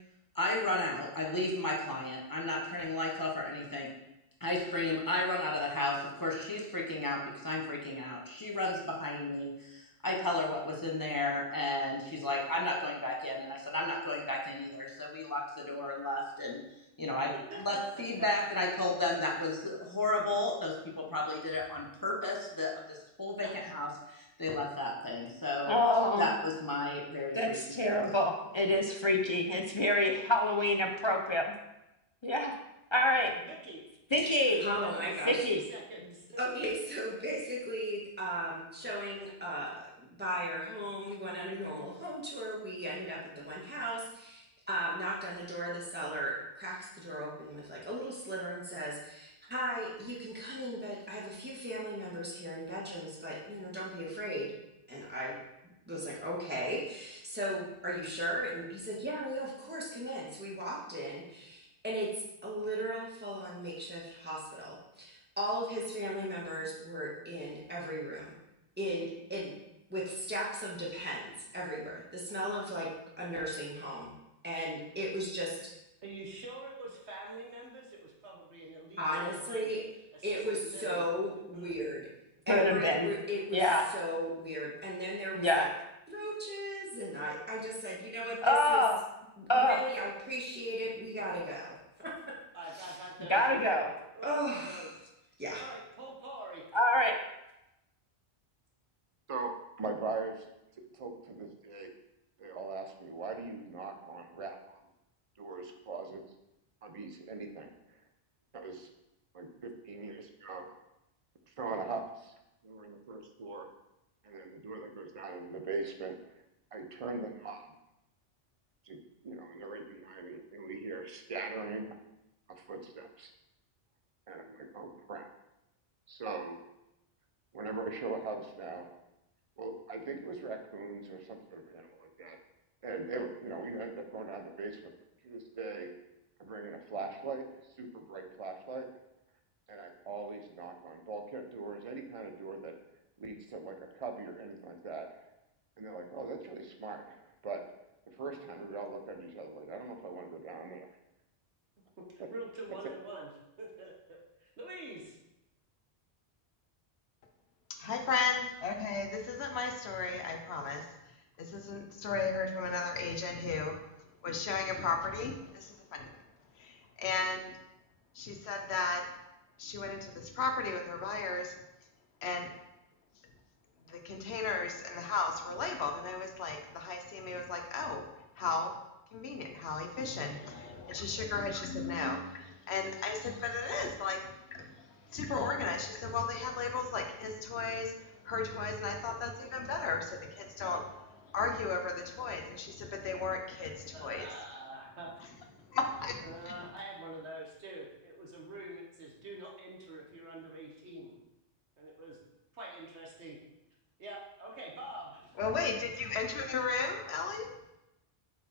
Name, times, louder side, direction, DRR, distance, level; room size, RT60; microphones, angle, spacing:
voice 1, 0.3-3.9 4.4-16.6 17.0-25.7 26.2-28.1, left 2 dB, 20° left, -2 dB, 1.0 m, -34 dB
voice 2, 17.5-17.8 18.6-18.7 23.4-23.6 33.2-33.8 34.5-36.6 76.0-79.7 80.1-81.1 81.5-81.7 92.5-93.4 93.7-94.9 95.6-96.6 152.3-153.3 153.6-155.2 193.9-195.1 196.2-201.2 201.8-202.2 202.5-203.4 204.0-205.3, right 1 dB, 80° right, -2 dB, 1.5 m, -45 dB
voice 3, 25.7-26.3 27.3-31.4 32.2-32.5 32.9-33.3 34.1-34.6 35.3-35.6 82.5-83.1 83.5-83.8 85.4-85.7 88.4-89.0 89.5-89.8 93.3-93.9 96.7-97.1, left 1 dB, 35° left, 2 dB, 0.5 m, -27 dB
voice 4, 34.2-35.4 36.4-54.5 54.9-55.4 55.9-68.3 68.8-69.5 69.9-72.9 73.2-74.1 74.4-75.7 79.0-79.8 80.2-82.0 82.5-83.6 83.9-85.7 86.1-88.8 89.4-92.1 92.7-92.9 94.2-94.9 95.4-95.6, equal, 10° right, -5 dB, 1.8 m, -37 dB
voice 5, 99.3-100.5 100.9-101.9 102.4-104.8 105.4-106.2 106.8-108.0 108.5-108.9 109.3-110.7 111.5-112.3 112.6-113.7 114.2-116.2 116.7-117.8 118.8-121.9 122.5-123.3 124.3-125.3 126.1-126.6 127.5-128.9 129.6-132.4 132.8-134.9 135.2-135.9 136.4-137.4 137.8-138.9 139.7-142.8 143.2-145.3 145.8-147.6 148.1-150.9, right 3 dB, 35° right, 5 dB, 0.7 m, -41 dB
voice 6, 157.8-160.8 161.4-163.8 164.2-166.2 166.6-167.6 168.1-169.0 169.6-171.5 172.2-172.5 173.9-178.0 178.4-178.7 179.1-194.3 195.7-196.5 205.4-207.5, left 5 dB, 70° left, 4 dB, 1.1 m, -35 dB
7.5 x 4.3 x 4.3 m, 0.89 s
omnidirectional pair, 1.1 m